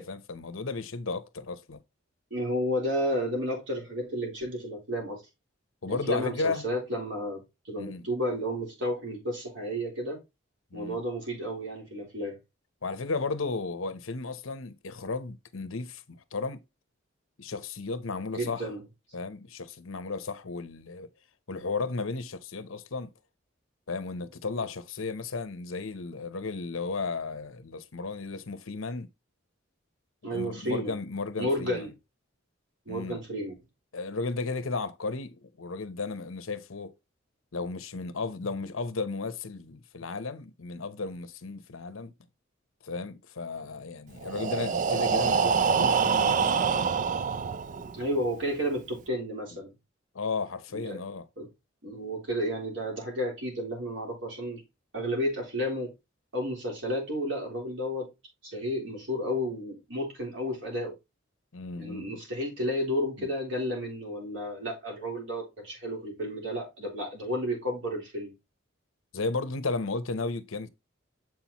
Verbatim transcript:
فاهم؟ فالموضوع ده بيشد اكتر اصلا. هو ده ده من اكتر الحاجات اللي بتشد في الافلام اصلا. وبرضه الافلام على فكره. والمسلسلات لما بتبقى امم مكتوبه اللي هو مستوحي من قصه حقيقيه كده، الموضوع امم ده مفيد قوي يعني في الافلام. وعلى فكره برضه هو الفيلم اصلا اخراج نظيف محترم، الشخصيات معموله صح. جدا. فاهم؟ الشخصيات معموله صح، وال... والحوارات ما بين الشخصيات اصلا. فاهم؟ وانك تطلع شخصيه مثلا زي الراجل اللي هو الاسمراني ده اسمه فريمان. ايوه فريمان. مورجان مورجان فريمان. مورجان. مورجان امم فريمان. الراجل ده كده كده عبقري، والراجل ده انا انا شايفه لو مش من أفضل، لو مش افضل ممثل في العالم، من افضل الممثلين في العالم. فاهم؟ ف يعني الراجل ده كده كده المفروض يتحط في الافلام الاوسكار. ايوه هو كده كده من التوب عشرة مثلا. اه حرفيا ده اه. هو كده يعني، ده ده حاجه اكيد اللي احنا نعرفه عشان اغلبيه افلامه او مسلسلاته. لا الراجل دوت صحيح مشهور قوي ومتقن قوي في ادائه. يعني امم مستحيل تلاقي دوره كده جلة منه، ولا لا الراجل ده ما كانش حلو في الفيلم ده، لا ده بلا ده هو اللي بيكبر الفيلم. زي برضو انت لما قلت ناو يو كان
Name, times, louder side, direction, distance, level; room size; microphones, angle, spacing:
voice 1, 0.0-1.8 5.8-6.6 7.8-8.1 10.7-11.0 12.8-16.6 17.4-18.7 19.1-21.1 21.5-23.1 23.9-29.1 30.3-31.9 32.9-33.2 33.9-36.9 37.5-42.1 42.8-47.0 50.1-51.3 61.5-62.1 63.2-63.3 69.1-70.7, left 3 dB, 85° left, 0.9 m, -34 dB
voice 2, 2.3-5.2 5.9-10.2 10.7-12.4 18.3-18.8 30.2-31.0 31.4-31.9 32.9-33.6 47.9-49.7 50.7-51.0 51.4-51.5 51.8-54.6 54.9-55.9 56.3-58.1 58.4-60.9 61.8-68.3, equal, 65° right, 3.8 m, -32 dB
Breathing, 44.2-48.1, right 6 dB, 40° right, 0.4 m, -25 dB
7.8 x 5.8 x 3.0 m
head